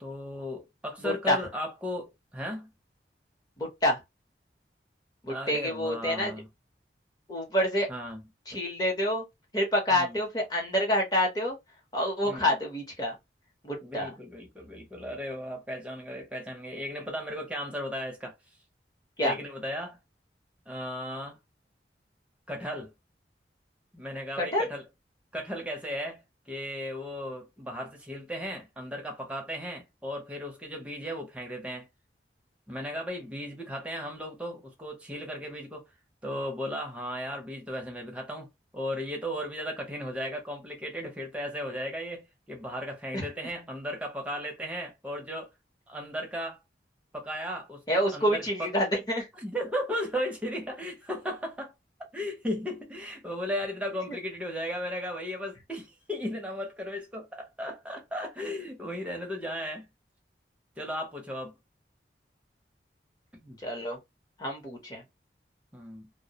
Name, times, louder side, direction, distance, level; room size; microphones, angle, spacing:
voice 1, 0.0-2.7 5.3-6.5 7.9-8.2 9.9-10.2 12.2-12.6 13.8-18.3 19.2-20.0 20.7-21.4 22.5-22.9 23.9-24.8 25.3-31.9 32.7-35.8 36.2-38.5 38.7-45.5 45.9-46.6 47.1-48.7 49.4-51.7 52.1-59.9 60.8-61.6 63.3-63.6 65.7-66.1, equal, 5° right, 0.6 m, -36 dB
voice 2, 1.0-1.4 3.6-4.0 5.2-6.3 7.3-7.9 8.5-9.3 9.5-11.6 11.9-13.1 13.6-14.1 19.2-19.3 24.4-24.7 43.1-43.3 47.9-49.3 54.1-54.2 63.6-64.0 64.4-65.0, equal, 20° left, 0.8 m, -27 dB
2.2 x 2.1 x 2.8 m
head